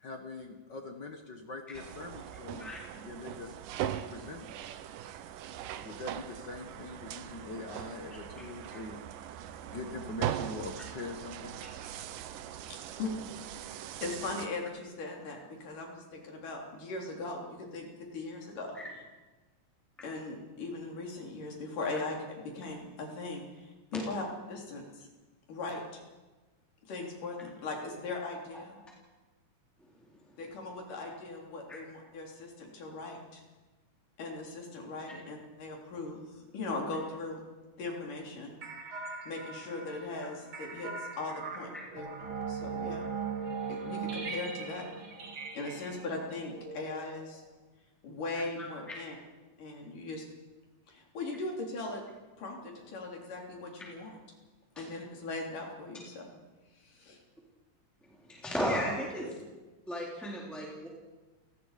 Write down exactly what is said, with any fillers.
having other ministers write their sermons for them and then they just present them. Would that be the same thing for using A I as a tool to get information or prepare something? It's funny, Ed, that you said that, because I was thinking about years ago. You could think fifty years ago. And even in recent years, before A I became a thing, people have assistants write things for them. Like it's their idea. They come up with the idea of what they want their assistant to write. And the assistant write it and they approve, you know, go through the information, making sure that it has, it hits all the points. So yeah, you can compare it to that in a sense, but I think A I is way more advanced. And you just, well, you do have to tell it, prompt it to tell it exactly what you want. And then it just lays it out for you, so. Yeah, I think it's like, kind of like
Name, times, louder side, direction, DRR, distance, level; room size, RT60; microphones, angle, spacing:
voice 1, 0.0-3.6 4.1-4.5 5.8-9.3 9.7-11.6, left 3 dB, 55° left, 5 dB, 1.3 m, -43 dB
sound 1, 1.7-14.5, right 10 dB, 90° right, 2.6 m, -40 dB
voice 2, 14.0-17.9 18.1-18.8 20.0-22.2 22.4-25.1 25.5-26.0 26.9-28.8 30.4-33.4 34.2-37.5 37.8-38.6 39.3-41.7 42.0-43.1 43.7-44.9 45.1-47.4 48.0-49.2 49.6-50.3 50.9-52.0 52.4-54.2 54.8-56.2 56.7-57.2, left 3 dB, 80° left, 0 dB, 5.1 m, -39 dB
sound 2, 38.6-47.5, right 5 dB, 40° right, 2.6 m, -40 dB
voice 3, 58.3-59.3 59.9-60.9, equal, ahead, -3 dB, 3.5 m, -34 dB
29.0 x 18.5 x 5.1 m, 1.2 s
omnidirectional pair, 3.7 m